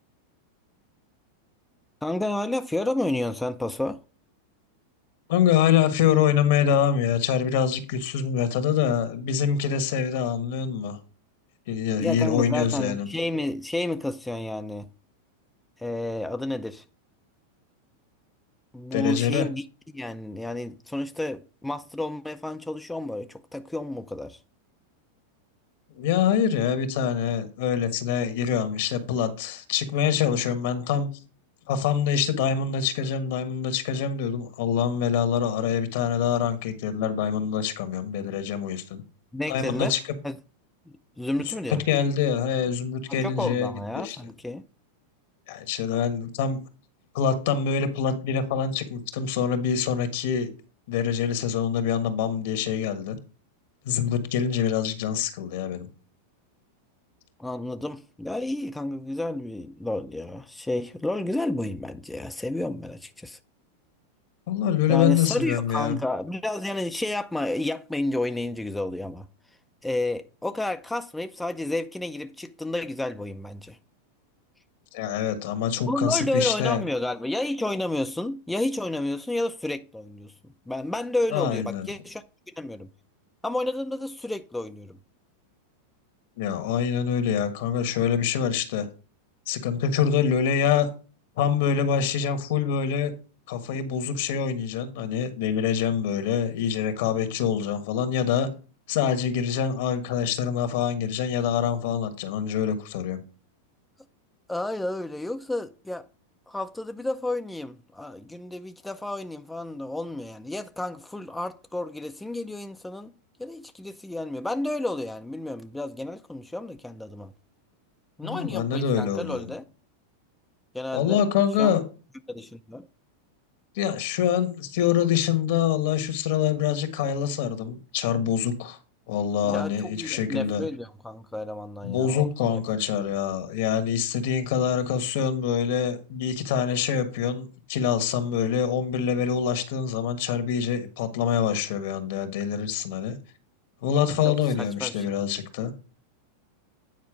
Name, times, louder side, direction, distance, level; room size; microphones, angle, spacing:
voice 1, 2.0-4.0 12.0-14.9 15.8-16.8 18.7-19.6 19.9-24.4 39.3-40.0 40.2-40.3 41.2-41.8 43.1-44.6 57.4-63.4 64.9-69.3 69.8-73.8 75.9-82.9 83.4-85.0 104.5-106.1 106.5-113.1 113.4-117.3 118.2-119.6 120.7-121.2 121.6-121.8 122.3-122.9 129.4-133.0 144.2-145.3, left 1 dB, 5° left, 0.5 m, -31 dB
voice 2, 5.3-11.0 11.7-13.1 18.9-19.5 26.0-31.1 31.7-39.0 39.5-40.0 41.9-43.7 43.9-44.2 45.5-46.6 47.1-50.5 50.9-53.2 53.8-55.9 64.5-66.0 74.9-76.8 81.3-81.9 86.4-88.9 89.5-90.9 91.4-93.1 93.5-98.5 98.9-103.2 118.2-119.5 120.9-121.8 123.7-128.8 129.1-130.6 131.8-143.2 143.8-145.7, left 8 dB, 65° left, 1.5 m, -25 dB
9.4 x 4.3 x 5.0 m
hypercardioid pair, 120°, 0 cm